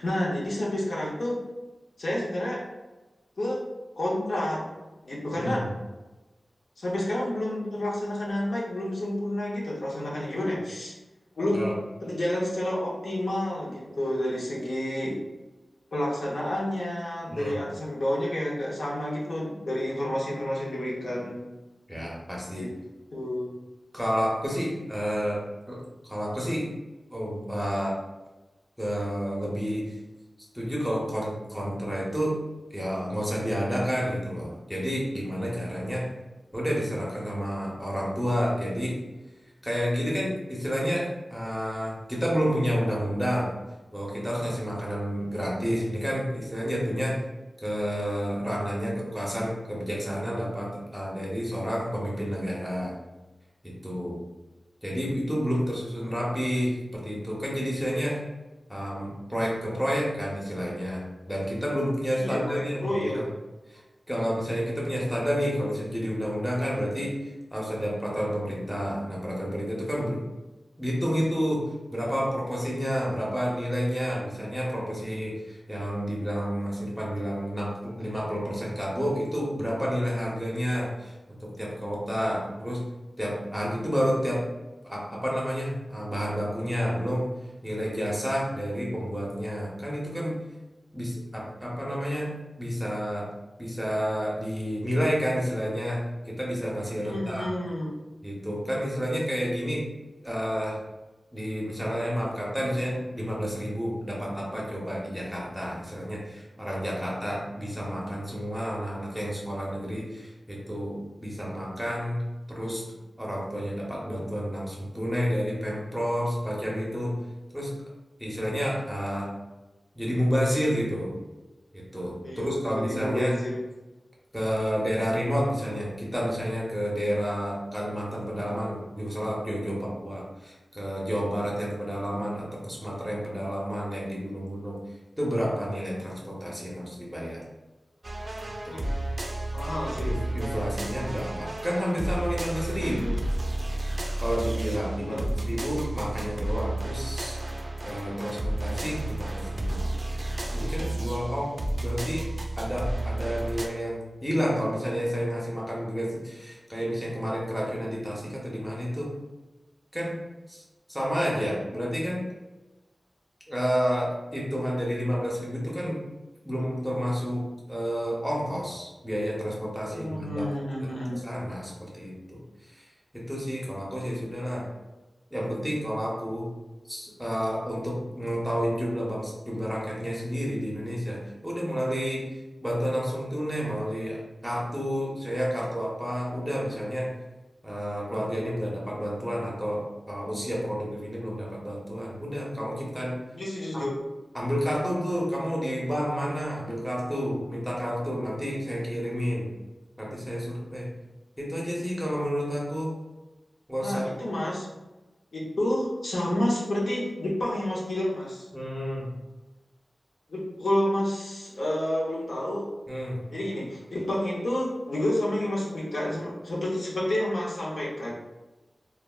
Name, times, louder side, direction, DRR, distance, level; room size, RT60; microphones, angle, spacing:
voice 1, 0.0-1.4 2.0-2.6 3.4-3.6 4.0-4.7 5.0-5.7 6.8-10.9 11.4-11.7 12.0-15.2 15.9-21.4 22.5-22.7 23.1-23.5 62.2-63.2 97.0-97.9 122.2-123.6 138.7-138.9 139.5-140.1 142.7-143.2 145.0-145.3 169.9-171.2 193.3-193.9 203.8-204.7 205.3-208.5 210.3-212.7 213.3-218.1, left 1 dB, 80° left, -5 dB, 0.7 m, -29 dB
voice 2, 5.4-5.7 11.5-11.7 17.3-17.6 21.9-22.7 23.9-25.4 25.7-25.8 26.1-26.7 27.1-28.0 28.8-29.9 30.5-32.4 32.7-36.1 36.5-39.0 39.6-43.5 43.9-47.2 47.6-52.9 53.6-54.2 54.8-58.2 58.7-63.3 63.7-63.8 64.1-70.2 70.8-81.1 81.4-82.8 83.2-84.5 84.8-87.3 87.6-90.4 90.9-93.3 93.6-97.5 98.2-99.9 100.2-100.8 101.3-112.2 112.5-112.9 113.2-117.2 117.5-117.7 118.2-119.3 119.9-121.1 121.7-123.4 124.3-134.8 135.2-137.4 138.4-138.8 140.1-143.0 144.2-147.4 147.8-149.8 150.5-152.3 152.6-159.1 159.9-160.2 160.5-160.6 160.9-162.2 163.5-166.0 166.4-170.4 170.8-174.7 175.3-176.5 176.9-187.1 187.6-193.2 193.7-193.8 194.3-199.5 200.0-200.9 201.4-202.9 203.7-204.1 208.5-209.1 212.9-213.2, equal, ahead, -4 dB, 0.7 m, -30 dB
sound 1, 138.0-153.7, right 1 dB, 45° right, 0.3 m, -32 dB
3.2 x 2.2 x 2.3 m, 1.1 s
wide cardioid pair, 95°, 0 cm